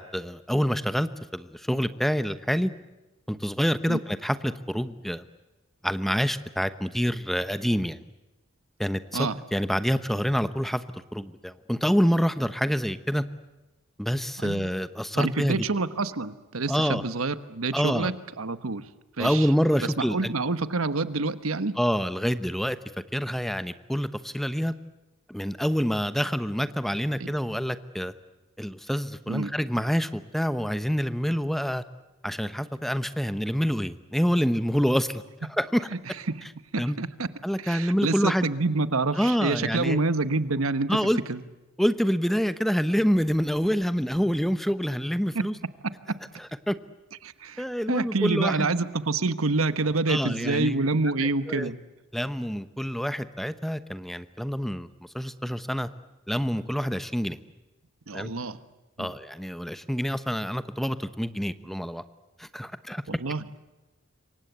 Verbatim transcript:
آآ أول ما اشتغلت في الشغل بتاعي الحالي، كنت صغير كده إمم. وكانت حفلة خروج على المعاش بتاعة مدير قديم يعني، كانت صادفت آه. يعني بعديها بشهرين على طول حفلة الخروج بتاعه، كنت أول مرّة أحضر حاجة زي كده، بس أيوه، يعني اتأثّرت في بيها بداية جدًا. شغلك أصلًا، أنت لسه شاب آه، صغير في بداية آه. شغلك على طول، وأول ماشي، مرّة بس أشوف معقول الأج معقول فاكرها لغاية دلوقتي يعني؟ آه، لغاية دلوقتي فاكرها يعني بكل تفصيلة ليها، من أول ما دخلوا المكتب علينا أيوه. كده وقال لك الأستاذ فلان إمم. خارج معاش وبتاع وعايزين نلِم له بقى عشان الحفلة وكده، أنا مش فاهم نلِم له إيه؟ إيه هو اللي نلِمّه له أصلًا؟ فاهم؟ قال لك هنلِم لكل لسه أنت واحد جديد ما تعرفش، هي آه، شكلها يعني مميزة جدًا يعني إن أنت آه، قُلت تفتكرها. قُلت بالبداية كده هنلِم دي من أولها من أول يوم شغل هنلِم فلوس آآ المهم احكِ لي كل بقى أنا واحد عايز التفاصيل كلّها كده بدأت آه، إزاي يعني ولمّوا إيه بدأت وكده؟ لمّوا من كل واحد ساعتها كان يعني الكلام ده من خمستاشر، ستاشر سَنة، لمّوا من كل واحد عشرين جنيه يا فاهم؟ الله! آه، إمم. يعني والعشرين جنيه أصلًا أنا كنت باقبض تلتمية جنيه كلّهم على بعض والله!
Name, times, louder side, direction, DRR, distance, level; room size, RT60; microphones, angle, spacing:
voice 1, 0.0-2.7 3.3-5.2 5.8-8.0 8.8-10.8 11.1-13.2 14.0-15.6 16.7-17.0 17.7-18.1 19.2-20.3 21.8-22.8 23.1-24.7 25.3-28.1 28.6-31.8 32.2-35.2 35.6-35.9 36.8-37.0 37.4-38.5 39.2-40.0 40.9-41.2 41.8-45.5 46.7-46.8 47.6-48.7 50.1-50.9 51.5-51.7 52.1-54.9 55.1-55.9 56.3-57.4 58.1-58.3 59.0-62.0 62.4-63.0, equal, ahead, 12 dB, 1.0 m, -27 dB
voice 2, 14.4-14.7 15.1-18.8 19.2-19.5 20.0-21.8 27.2-27.3 29.3-29.5 36.1-36.4 36.7-37.3 37.6-41.4 45.3-45.4 46.1-46.2 47.2-51.8 58.1-58.6 59.0-59.1 63.1-63.6, right 3 dB, 80° right, 13 dB, 1.2 m, -27 dB
27.0 x 23.5 x 8.1 m, 1.1 s
head